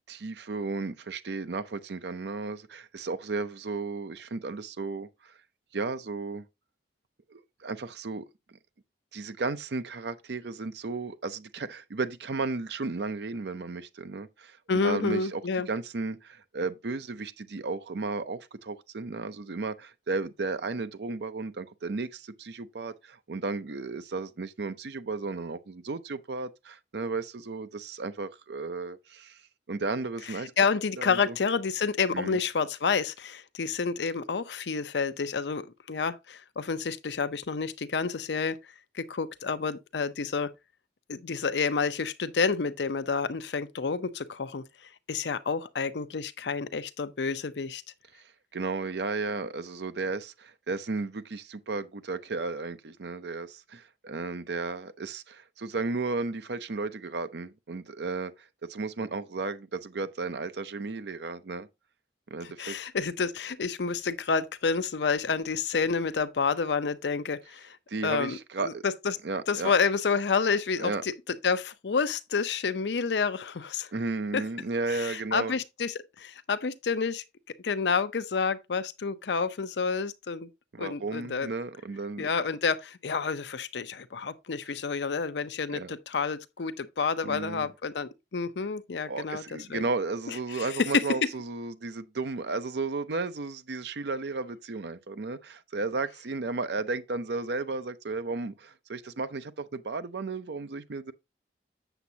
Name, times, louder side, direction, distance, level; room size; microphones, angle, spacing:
voice 1, 0.1-5.4 5.7-6.4 7.3-8.2 9.1-14.6 14.8-15.4 15.7-29.4 29.7-30.5 31.0-31.4 32.1-32.4 48.1-61.7 62.3-62.7 67.9-68.9 69.2-69.7 70.8-71.0 73.9-75.6 80.7-82.3 85.7-85.9 87.2-87.7 89.0-101.1, right 3 dB, 70° right, 0.6 m, -34 dB
voice 2, 14.7-15.7 30.6-38.6 38.9-40.5 41.1-44.6 45.1-47.8 62.4-67.8 68.0-69.2 69.5-71.1 71.4-73.9 74.3-74.4 74.9-77.2 77.6-80.5 80.8-81.5 82.2-89.4 89.7-89.8 90.3-91.0, left 5 dB, 75° left, 0.6 m, -29 dB
8.0 x 7.0 x 2.7 m
head